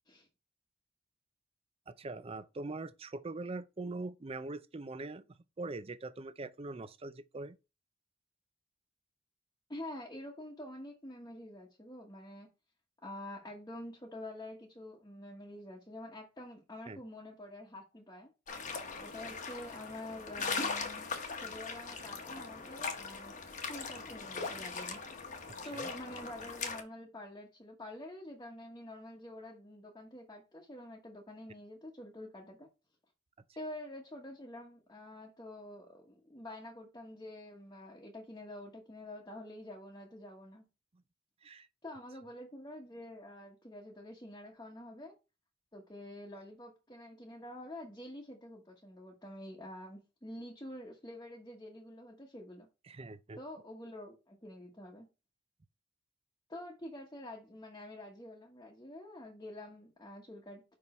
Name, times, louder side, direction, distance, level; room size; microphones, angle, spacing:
voice 1, 1.9-5.2 5.6-7.6 16.9-17.0 25.7-25.9 41.4-41.7 52.9-53.4, right 2 dB, 30° right, 0.5 m, -42 dB
voice 2, 9.7-12.5 13.0-18.3 19.0-21.1 21.4-23.4 23.7-25.0 25.6-32.7 33.6-40.7 41.8-45.1 45.7-52.7 53.4-55.1 56.5-60.6, left 1 dB, 20° left, 1.1 m, -47 dB
sound 1, 18.5-26.8, left 4 dB, 40° left, 1.1 m, -40 dB
5.4 x 4.8 x 4.3 m
head